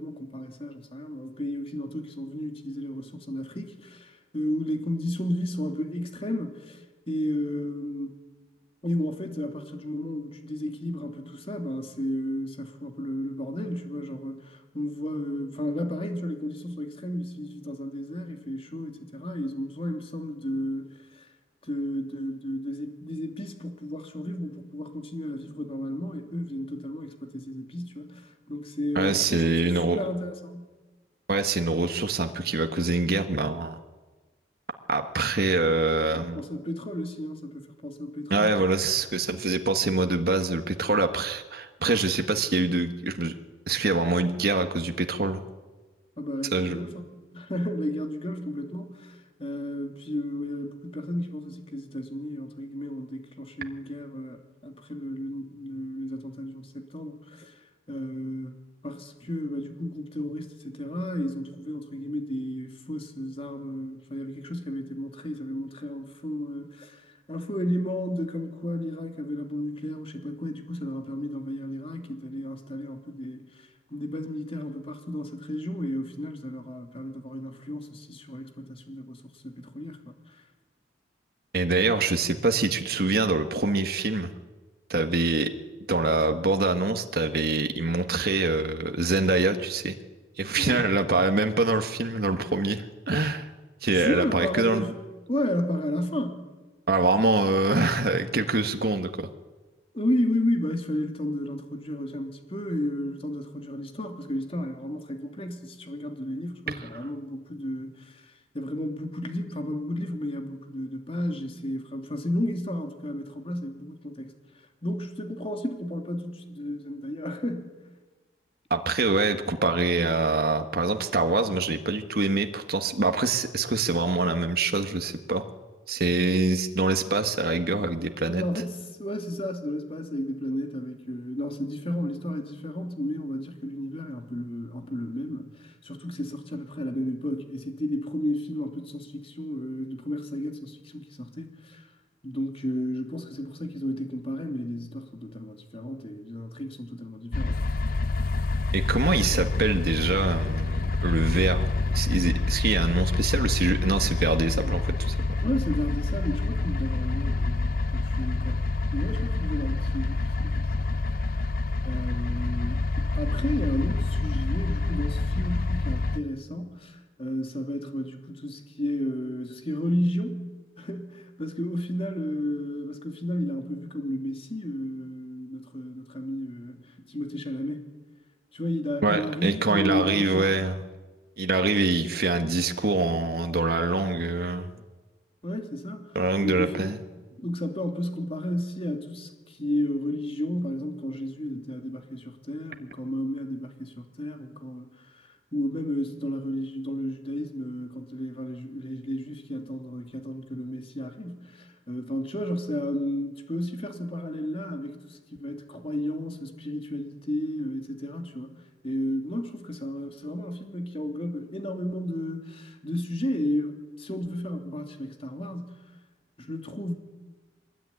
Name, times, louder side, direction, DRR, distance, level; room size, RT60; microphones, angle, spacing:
voice 1, 0.0-6.8 7.1-8.2 8.8-21.3 21.6-29.5 29.9-30.7 36.1-38.6 46.2-57.5 57.9-58.6 58.8-73.5 73.9-80.1 90.5-90.9 94.0-95.0 95.3-96.4 99.9-114.3 114.8-117.7 128.3-141.9 142.2-147.5 155.4-158.6 158.9-161.0 161.8-170.5 170.8-177.8 178.5-180.5 185.4-186.2 186.4-187.0 187.4-208.5 208.8-215.7 216.4-216.9, left 1 dB, 35° left, 5 dB, 2.9 m, -33 dB
voice 2, 28.9-30.0 31.3-33.8 34.9-36.4 38.3-43.3 43.7-45.4 46.5-46.8 81.5-84.3 84.9-85.5 85.9-90.0 90.4-93.5 93.8-94.9 96.9-99.3 106.7-106.8 118.7-125.4 125.9-128.4 148.7-151.7 151.9-155.1 179.0-180.8 181.4-184.7 186.1-187.0, right 3 dB, 60° right, 7 dB, 1.5 m, -25 dB
sound 1, 147.3-166.2, left 3 dB, 55° left, 0.7 m, -27 dB
23.5 x 20.0 x 9.8 m, 1.2 s
head